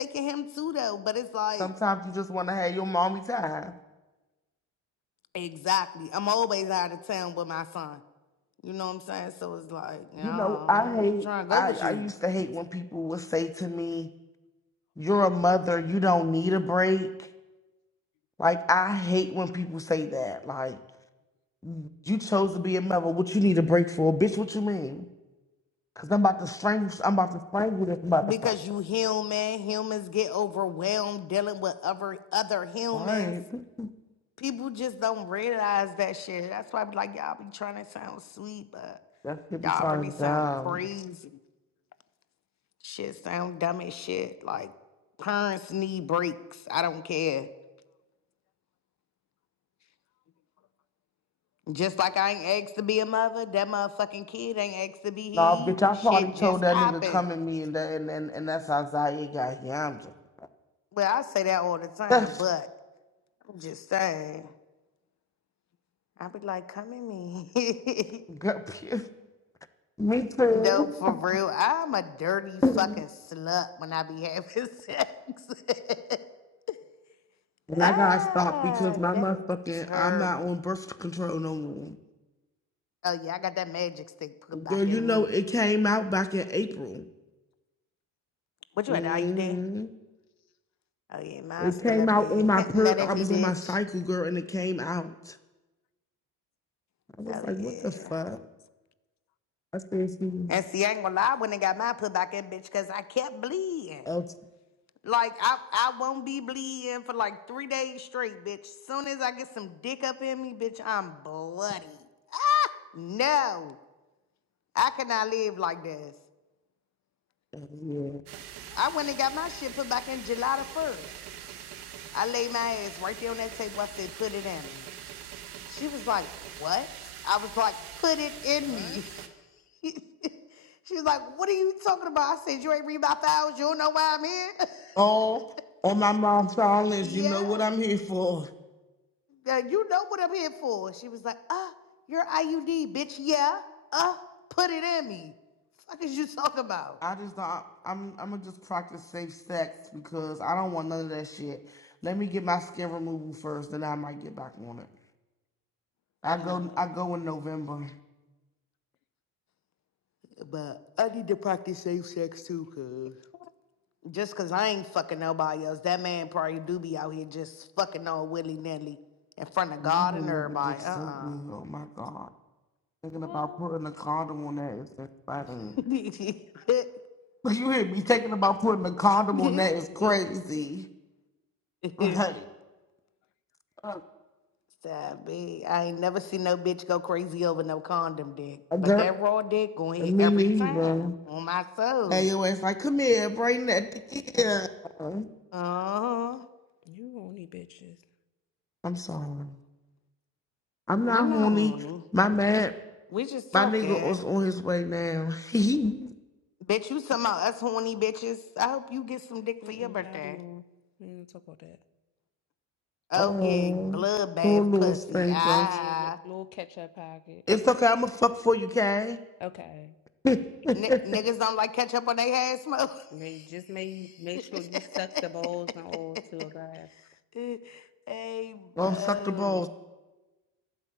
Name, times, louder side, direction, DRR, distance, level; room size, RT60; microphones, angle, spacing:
voice 1, 0.0-1.7 5.3-8.0 8.6-12.0 28.2-33.4 34.4-39.0 39.6-41.2 42.8-44.7 45.2-47.5 51.7-55.8 56.1-57.2 60.9-62.7 63.5-64.5 66.2-68.2 70.5-75.1 75.5-76.2 76.7-76.8 77.7-79.5 79.9-80.5 83.0-85.3 88.8-89.6 91.1-93.8 97.3-98.2 100.5-104.1 105.0-112.0 112.3-113.8 114.7-116.1 118.7-121.1 122.1-124.9 125.7-126.3 126.6-126.9 127.2-129.2 129.8-135.0 137.0-137.7 139.4-141.7 142.1-143.7 143.9-144.2 144.5-145.3 145.9-147.0 156.4-156.8 160.4-163.1 164.0-169.0 169.4-171.4 175.5-176.9 179.3-179.6 180.0-180.2 181.8-182.2 184.8-192.3 195.5-196.5 201.1-202.0 203.1-204.2 206.6-210.4 213.1-216.2 220.7-223.1 224.5-224.9 227.3-229.6, left 10 dB, 40° left, 17 dB, 0.7 m, -29 dB
voice 2, 1.6-3.7 10.2-14.1 15.0-17.3 18.4-20.8 21.6-25.1 26.0-28.5 32.9-33.9 39.2-40.8 55.3-60.1 62.1-62.4 68.4-69.1 70.0-70.9 72.6-72.9 77.7-82.0 84.5-87.0 88.9-89.9 91.6-95.4 97.2-98.4 99.7-100.5 104.1-104.2 117.5-118.2 135.0-135.4 135.8-138.5 147.0-154.9 156.2-158.0 169.8-172.3 173.0-175.8 177.4-180.9 182.0-182.4 183.8-184.0 188.7-189.0 190.0-191.1 192.1-194.7 195.0-195.3 198.8-199.6 200.9-201.8 202.1-202.7 203.5-206.1 213.2-214.0 214.4-215.7 217.5-219.2 220.2-221.0 228.8-229.7, left 2 dB, 10° left, 12 dB, 0.9 m, -27 dB
sound 1, 118.3-129.3, right 10 dB, 70° right, 1.5 m, -43 dB
voice 3, 128.5-129.0 163.4-163.5 173.1-173.6 196.9-198.0 209.6-210.6 211.0-211.8 215.4-217.4 219.4-219.9 223.1-226.9, left 16 dB, 80° left, 17 dB, 0.6 m, -39 dB
12.0 x 8.2 x 9.2 m, 1.1 s
supercardioid pair, 70°, 40 cm